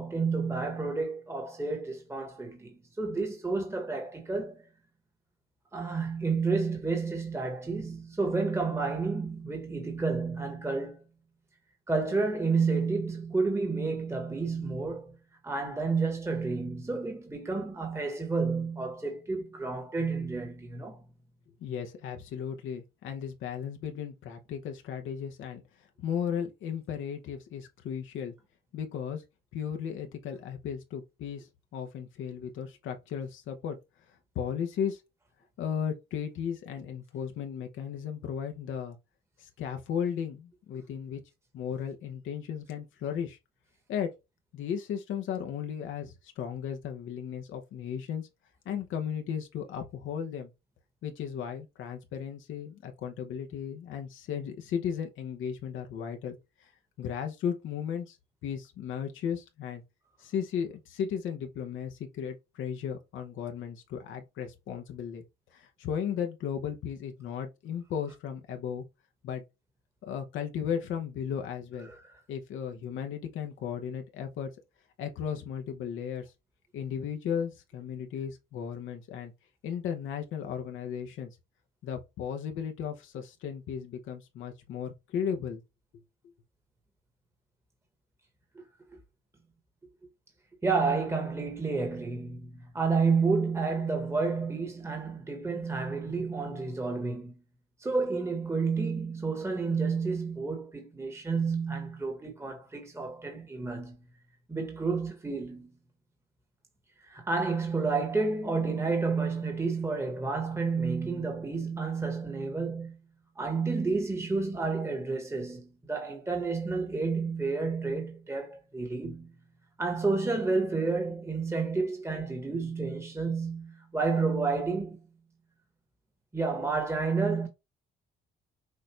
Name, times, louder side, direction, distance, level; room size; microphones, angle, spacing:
voice 1, 0.0-4.6 5.7-11.0 11.9-15.1 15.4-21.0 88.5-88.6 90.6-97.3 97.8-104.0 104.5-105.7 107.0-113.0 113.4-119.3 119.8-125.0 126.3-127.5, right 4 dB, 15° right, 1.4 m, -30 dB
voice 2, 21.6-28.3 28.7-29.2 29.5-33.8 34.1-35.0 35.6-39.0 39.4-41.2 41.5-43.4 43.9-44.1 44.5-48.3 48.6-50.5 51.0-56.7 57.0-58.2 58.4-59.8 60.2-65.2 65.5-68.8 69.2-69.4 70.0-71.9 72.3-74.5 75.0-76.3 76.7-79.3 79.6-81.4 81.8-85.6, left 8 dB, 80° left, 0.9 m, -35 dB
6.5 x 2.6 x 3.1 m
cardioid pair, 90°, 20 cm